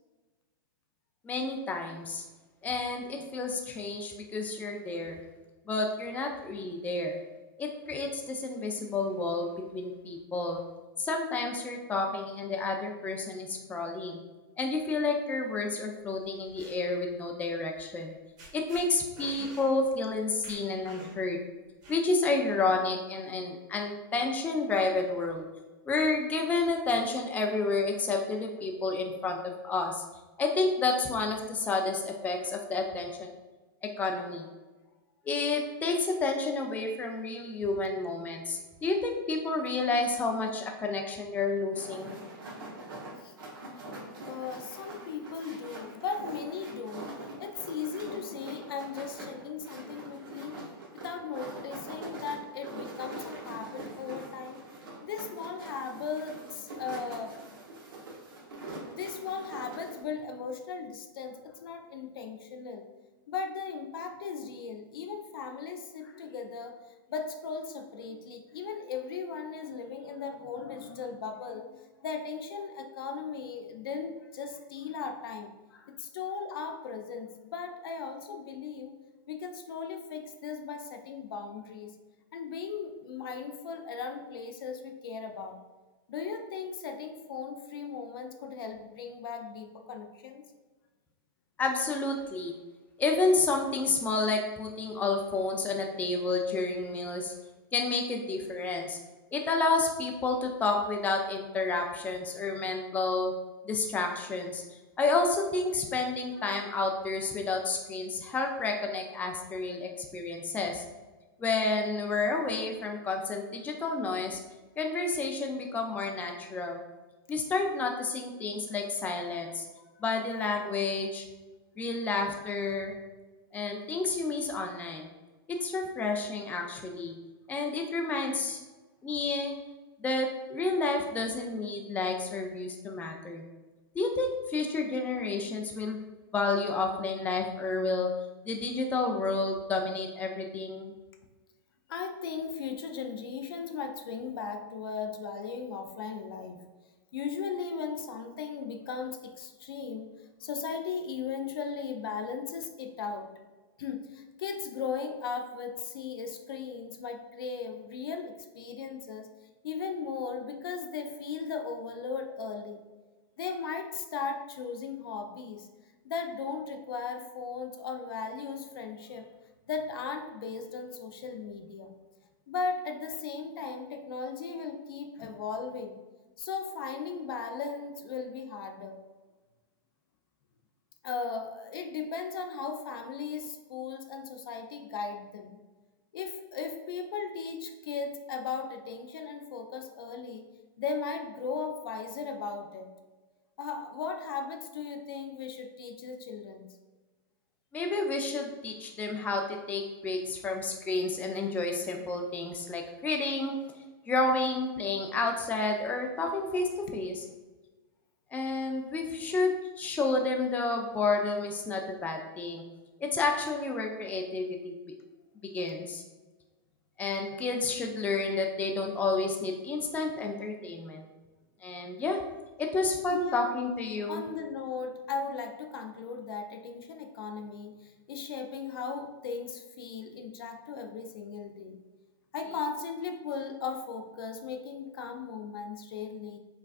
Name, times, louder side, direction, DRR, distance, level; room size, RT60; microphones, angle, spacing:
voice 1, 1.2-2.2 2.6-5.2 5.7-7.2 7.6-10.6 11.0-14.2 14.6-18.1 18.5-21.4 21.9-25.4 25.9-29.4 29.6-30.0 30.4-33.3 33.8-34.5 35.3-42.2 91.6-92.6 93.0-97.3 97.7-99.0 99.3-103.3 103.6-110.8 111.4-114.4 114.8-116.8 117.3-119.6 120.0-121.2 121.8-122.9 123.5-125.1 125.5-127.2 127.5-128.6 129.0-129.5 130.0-133.5 133.9-136.0 136.3-138.1 138.5-140.9 197.7-203.5 204.1-207.2 208.3-212.6 213.0-214.7 215.5-216.0 217.0-221.0 221.6-222.2 222.7-224.2, left 3 dB, 15° left, 3 dB, 0.4 m, -30 dB
Female nose blow, 16.2-16.8 18.0-18.1 18.4-18.8 19.2-19.7 20.1-20.2 20.4-21.3 21.8-22.3, right 1 dB, 30° right, 1.5 m, -48 dB
sound 1, 41.7-60.0, right 2 dB, 75° right, 1.3 m, -43 dB
voice 2, 44.3-50.6 51.0-54.6 55.0-57.3 58.9-62.9 63.3-66.8 67.1-79.0 79.3-82.0 82.3-85.6 86.1-90.4 119.6-119.7 120.0-120.6 141.9-146.6 147.1-150.1 150.4-153.3 153.8-159.3 159.6-162.8 163.4-165.7 166.0-169.3 169.7-171.9 172.5-176.0 176.4-179.0 181.0-185.6 186.1-190.5 190.8-192.9 193.6-196.7 217.3-217.4 223.1-223.5 224.1-231.8 232.3-236.4, left 5 dB, 75° left, 6 dB, 0.5 m, -37 dB
4.6 x 2.3 x 2.4 m, 1.2 s
hypercardioid pair, 125°, 12 cm